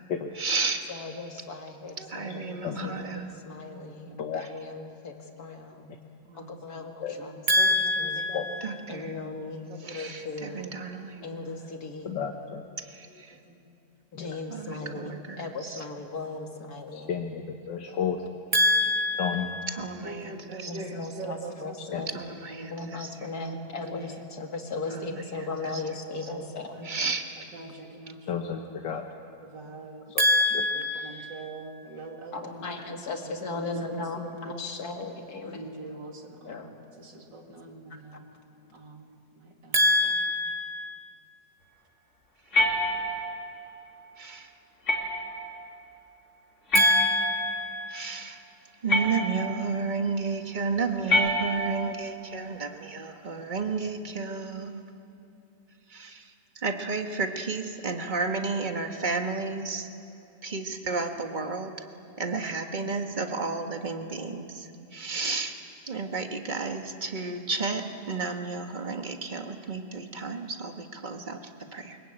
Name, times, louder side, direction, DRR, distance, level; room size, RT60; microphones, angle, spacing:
voice 1, 0.4-0.8 2.0-3.3 7.5-9.2 9.8-11.2 12.8-13.3 14.5-15.8 18.5-21.0 22.1-23.1 24.9-25.5 26.8-27.2 30.2-31.5 39.7-41.1 44.2-44.5 46.7-48.4 48.8-54.8 55.9-56.3 56.5-59.9 60.4-61.8 62.2-65.5 65.9-71.4 71.7-72.0, right 1 dB, 30° right, 5 dB, 1.5 m, -30 dB
voice 2, 0.9-5.9 6.3-7.4 8.0-8.2 8.9-10.6 11.2-12.1 14.1-17.2 20.7-22.2 22.7-26.9 32.3-36.1 36.4-36.8 38.1-38.2, left 3 dB, 60° left, 3 dB, 2.5 m, -37 dB
voice 3, 2.3-2.9 4.2-4.5 7.0-7.2 8.3-8.5 12.0-12.6 14.2-14.4 16.9-18.3 19.2-19.6 21.9-22.1 28.3-29.1 30.1-30.3 30.5-30.6, left 7 dB, 85° left, 3 dB, 1.8 m, -32 dB
voice 4, 20.0-22.2 22.5-22.9 23.3-23.6 23.9-24.0 24.8-24.9 26.3-26.4 27.5-28.2 29.5-30.1 31.0-32.8 33.6-33.7 34.2-34.6 35.5-36.6 37.0-38.2 38.7-39.1 39.4-39.7, right 2 dB, 85° right, 2 dB, 3.1 m, -43 dB
sound 1, 42.5-43.4 44.9-45.4 46.7-47.6 48.9-49.6 51.1-52.0, left 1 dB, 40° left, 3.4 m, -27 dB
24.5 x 22.0 x 8.9 m, 2.8 s
omnidirectional pair, 1.9 m